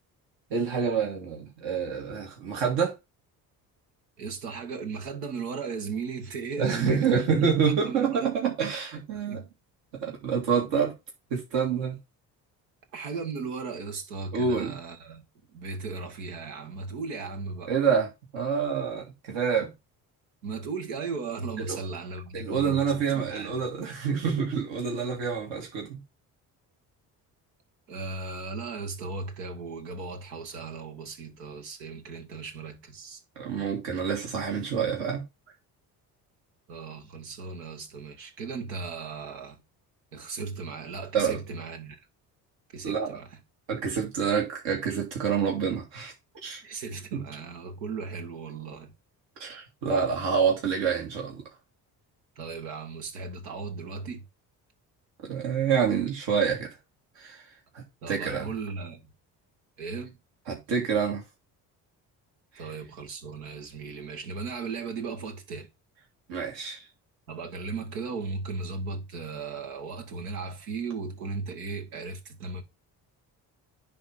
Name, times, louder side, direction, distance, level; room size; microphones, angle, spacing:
voice 1, 0.5-2.9 6.6-9.4 9.9-10.9 11.3-12.0 14.3-14.8 17.7-19.7 21.6-21.8 22.3-26.0 33.4-35.3 41.1-41.4 42.8-43.2 43.7-46.1 46.4-46.6 47.1-47.2 49.4-51.4 55.2-56.8 57.2-57.5 57.7-58.5 60.5-61.2 62.5-62.6 66.3-66.9, right 6 dB, 70° right, 2.6 m, -27 dB
voice 2, 4.2-8.3 9.3-9.4 12.9-15.2 15.5-17.7 20.4-23.7 27.9-33.2 36.7-39.6 40.1-42.0 42.7-43.4 46.6-48.9 52.4-54.2 58.0-59.1 59.8-60.2 62.6-65.7 67.3-72.6, right 4 dB, 85° right, 1.7 m, -36 dB
10.0 x 3.6 x 5.4 m
hypercardioid pair, 55°, 47 cm